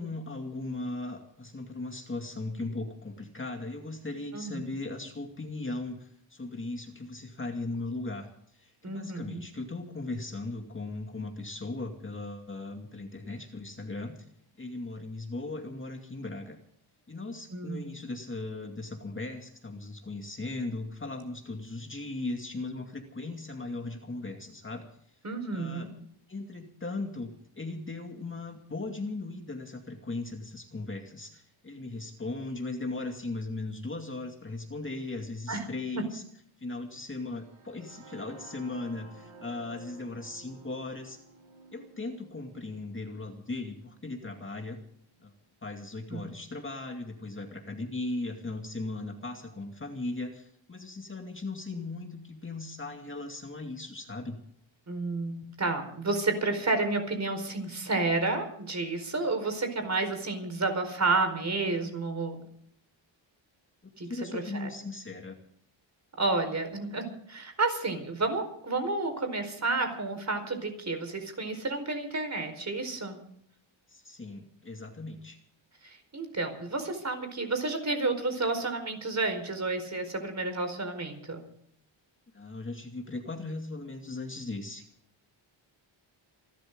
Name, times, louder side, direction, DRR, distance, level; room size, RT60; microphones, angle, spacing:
voice 1, 0.0-14.2 14.6-16.6 17.1-24.9 25.5-25.9 26.3-36.2 36.6-41.2 41.7-44.8 45.2-45.3 45.6-54.4 64.0-65.4 73.9-75.4 82.3-84.9, left 2 dB, 25° left, 3 dB, 2.4 m, -38 dB
voice 2, 4.3-4.7 8.8-9.4 17.5-17.8 25.2-25.9 35.5-35.7 35.9-36.0 46.1-46.3 54.9-62.4 64.0-64.7 66.2-73.2 75.8-81.4, right 3 dB, 35° right, 7 dB, 4.6 m, -31 dB
sound 1, 37.3-45.2, right 3 dB, 85° right, 5.7 m, -53 dB
28.0 x 13.0 x 3.8 m, 0.67 s
wide cardioid pair, 120°, 48 cm